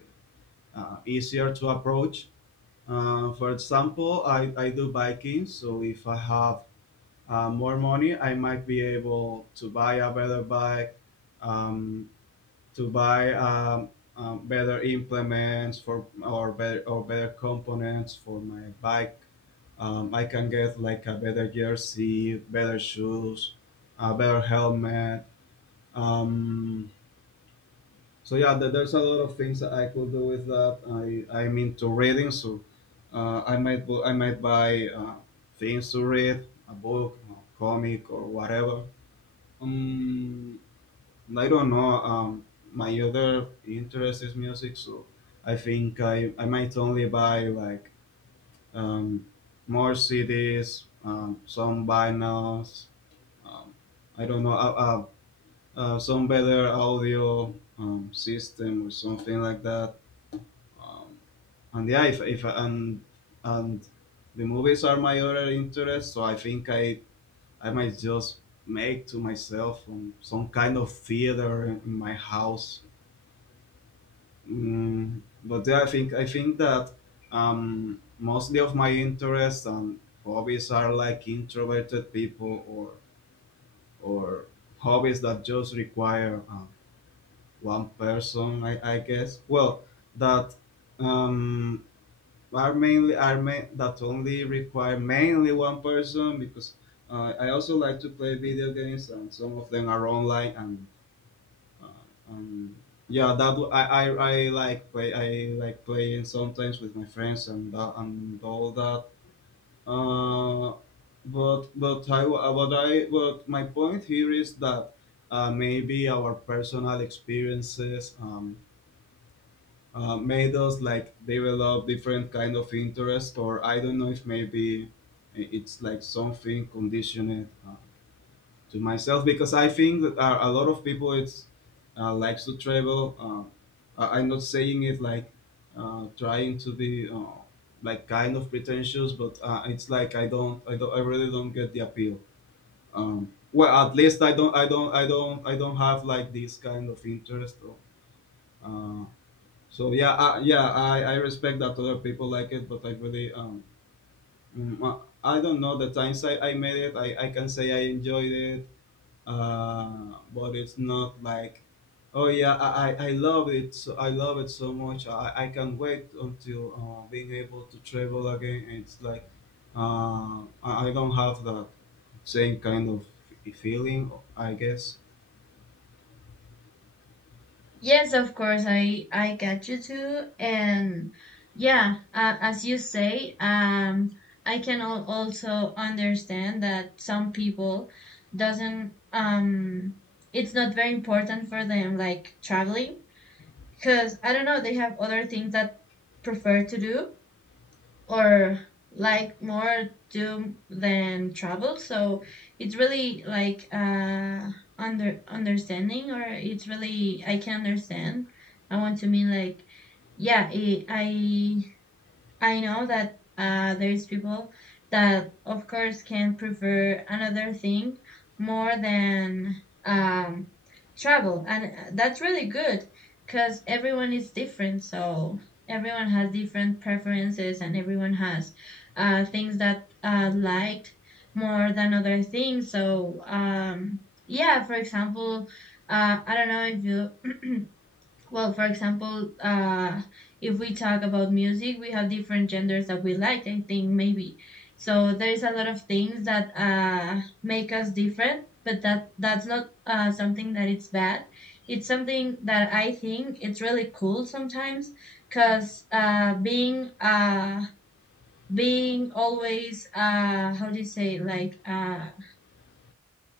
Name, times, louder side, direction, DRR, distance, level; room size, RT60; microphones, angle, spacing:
voice 1, 0.7-2.2 2.9-6.6 7.3-10.9 11.4-12.0 12.7-13.9 14.2-19.1 19.8-23.5 24.0-25.2 25.9-26.9 28.3-32.6 33.1-35.2 35.6-36.4 36.7-38.9 39.6-40.6 41.3-42.4 42.7-45.0 45.4-47.8 48.7-49.2 49.7-52.8 53.4-53.6 54.2-55.0 55.8-59.9 60.3-60.4 60.8-61.1 61.7-63.0 63.4-63.8 64.4-67.0 67.6-68.3 68.7-72.8 74.5-76.9 77.3-80.0 80.2-82.9 84.0-84.4 84.8-86.7 87.6-89.7 90.2-90.4 91.0-91.8 92.5-96.7 97.1-100.9 101.8-101.9 102.3-102.7 103.1-109.0 109.9-110.8 111.2-114.8 115.3-118.6 119.9-124.9 125.3-127.8 128.7-131.4 132.0-133.5 134.0-135.2 135.7-137.4 137.8-142.2 142.9-143.3 143.5-147.7 148.6-149.1 149.7-153.6 154.5-155.0 155.2-158.6 159.3-161.5 162.1-169.2 169.7-171.6 172.3-173.0 173.5-174.9, left 5 dB, 45° left, 6 dB, 0.4 m, -27 dB
voice 2, 177.8-184.1 184.5-189.9 190.3-192.9 193.8-195.7 196.2-197.1 198.1-198.7 198.9-208.2 208.7-209.8 210.2-211.7 212.4-213.1 213.4-220.5 221.0-222.8 223.3-225.4 225.7-230.8 231.3-234.0 234.3-237.7 238.3-257.7 258.5-262.3, left 2 dB, 5° left, 3 dB, 0.8 m, -26 dB
3.5 x 2.9 x 3.4 m, 0.30 s
head